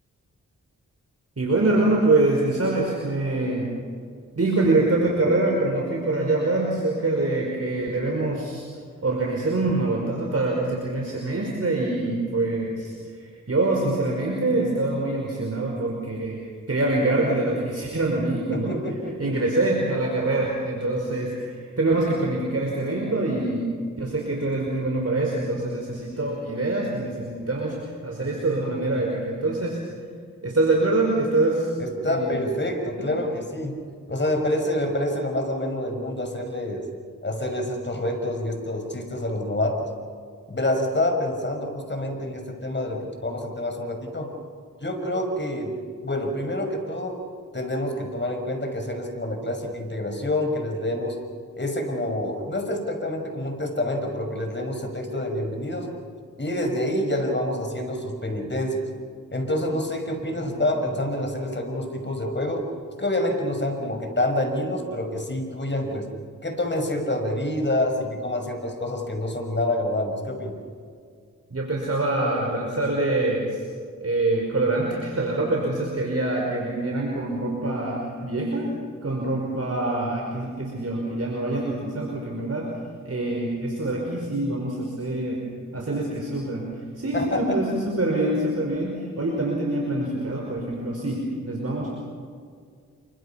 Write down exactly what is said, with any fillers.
Y bueno, hermano, pues tú sabes, me dijo el director de carrera cuando fui para allá a hablar acerca de que debemos organizar un novatada para este primer semestre y pues yo sinceramente estaba muy emocionado porque quería vengarme de lo que me hicieron a mí cuando ingresé a la carrera. Entonces, tenemos que planificar este evento y yo sé que tú eres muy bueno para eso, entonces necesito ideas y necesitamos hacer esto de una manera épica. Entonces, ¿estás de acuerdo? ¿Estás? Está perfecto, claro que sí. O sea, me parece, me parece lo más ameno del mundo hacerles, hacerles estos retos y estos chistes a los novatos. Verás, estaba pensando justamente en este tema de lo que tocamos el tema hace un ratito. Yo creo que, bueno, primero que todo, tenemos que tomar en cuenta que hacerles como la clásica integración, que les demos ese como, no está exactamente como un testamento, pero que les demos ese texto de bienvenidos y desde ahí ya les vamos haciendo sus penitencias. Entonces, no sé qué opinas, estaba pensando en hacerles algunos tipos de juegos, que obviamente no sean como que tan dañinos, pero que sí incluyan, pues, que tomen ciertas bebidas y que coman ciertas cosas que no son nada agradables. ¿Qué opinas? Yo pensaba lanzarles eh, colorante quita la ropa, entonces quería que vinieran con ropa vieja, con ropa, qué, qué sé yo, que ya no vayan a utilizar, porque en verdad, eh, esto de aquí sí vamos a hacer, hacerles que sufran. Sí, me parece súper bien, súper bien. Oye, también tenía planificado, por ejemplo, sí, les vamos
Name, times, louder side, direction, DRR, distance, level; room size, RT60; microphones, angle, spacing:
voice 1, 1.4-3.7 4.4-8.7 9.0-16.4 16.7-18.8 19.2-23.7 24.0-27.8 28.0-29.8 30.4-31.7 32.1-32.4 33.0-33.1 60.2-60.7 71.5-73.6 74.0-78.7 79.0-82.7 83.1-85.4 85.7-91.9, right 2 dB, 50° right, -1 dB, 5.4 m, -25 dB
voice 2, 18.5-19.4 31.8-33.8 34.1-36.8 37.2-39.9 40.5-44.3 44.8-47.2 47.5-51.2 51.6-55.9 56.4-58.9 59.3-62.7 63.0-66.1 66.4-70.6 87.1-87.6, left 1 dB, 35° left, 4 dB, 6.1 m, -27 dB
28.5 x 25.0 x 6.0 m, 2.1 s
cardioid pair, 50°, 32 cm